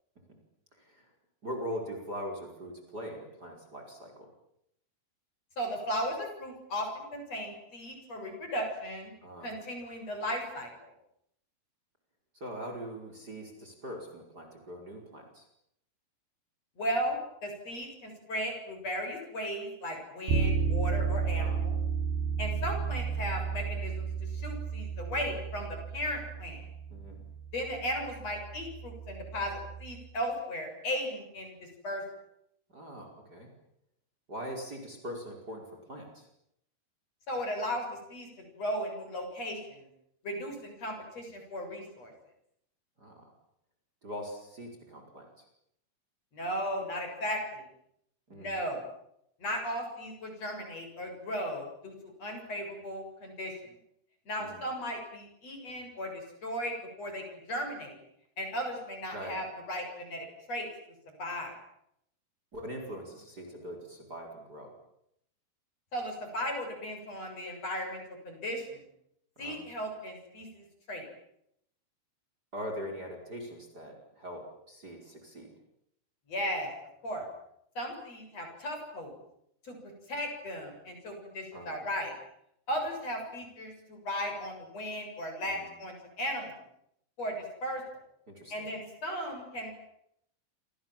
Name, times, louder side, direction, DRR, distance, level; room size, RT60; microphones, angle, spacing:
voice 1, 0.7-1.1 1.4-4.3 9.2-9.5 12.3-15.4 21.3-21.6 26.9-27.2 32.7-33.5 34.3-36.3 43.0-43.2 44.0-45.4 48.3-48.6 54.4-54.6 59.1-59.4 62.5-64.7 69.4-69.7 72.5-74.4 74.7-75.5 81.5-81.8 85.4-85.7 88.3-88.7, equal, 25° right, 4 dB, 5.5 m, -42 dB
voice 2, 5.6-9.1 9.4-10.9 16.8-17.2 17.4-21.8 22.4-26.7 27.5-31.6 31.8-32.0 37.3-38.3 38.6-39.9 40.2-42.1 46.3-47.7 48.3-48.8 49.4-51.9 52.2-53.5 54.3-58.0 58.4-60.7 61.2-61.5 65.9-68.8 69.4-71.1 76.3-76.7 77.0-77.3 77.8-79.1 79.6-79.8 80.1-82.1 82.7-86.6 87.2-87.8 88.5-89.7, equal, 40° left, 4 dB, 8.1 m, -36 dB
Bass guitar, 20.3-30.1, right 6 dB, 80° right, 5.0 m, -33 dB
29.0 x 27.0 x 7.6 m, 0.76 s
omnidirectional pair, 4.6 m